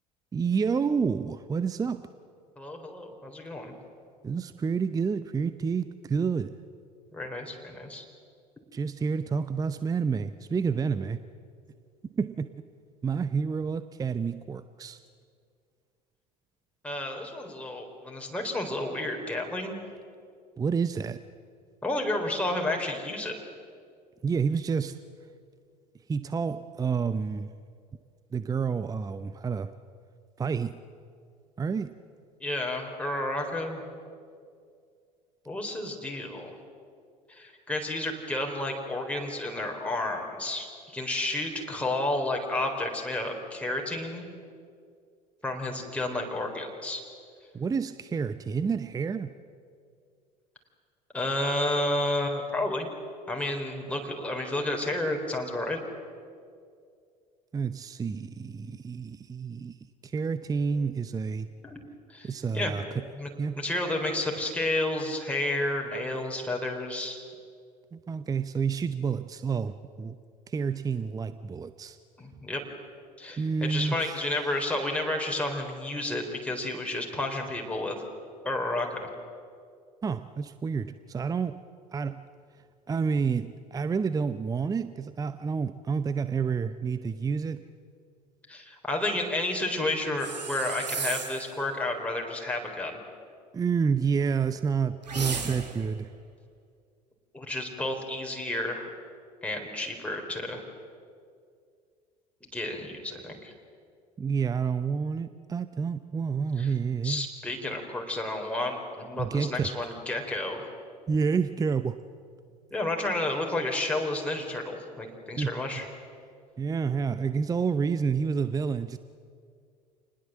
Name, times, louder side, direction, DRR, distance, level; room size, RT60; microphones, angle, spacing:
voice 1, 0.3-2.1 4.2-6.6 8.7-11.2 12.1-12.5 13.0-15.0 20.6-21.2 24.2-25.0 26.1-27.5 28.3-29.7 30.4-30.8 31.6-31.9 47.5-49.3 57.5-59.8 60.0-61.5 62.2-63.0 63.4-63.6 67.9-70.2 70.5-72.0 73.4-74.2 80.0-81.6 81.9-82.2 82.9-87.6 93.5-96.1 104.2-107.2 109.2-109.7 111.1-112.0 115.4-115.5 116.6-119.0, right 5 dB, 15° right, 13 dB, 0.7 m, -29 dB
voice 2, 2.6-3.7 7.1-8.0 16.8-19.8 21.8-23.3 32.4-33.8 35.5-36.5 37.3-44.2 45.4-47.0 51.1-52.9 53.3-55.8 61.6-61.8 62.1-62.8 63.1-63.3 63.6-67.2 72.2-72.6 73.2-78.0 78.4-79.1 88.5-93.0 97.3-98.9 99.4-100.6 102.5-103.5 106.6-106.7 107.0-110.7 112.7-115.9, left 2 dB, 5° left, 1 dB, 4.0 m, -31 dB
sound 1, 90.2-91.5 95.0-95.9, right 5 dB, 80° right, 2.0 m, -34 dB
28.5 x 20.0 x 7.6 m, 2.2 s
figure-of-eight pair, 70°, 21 cm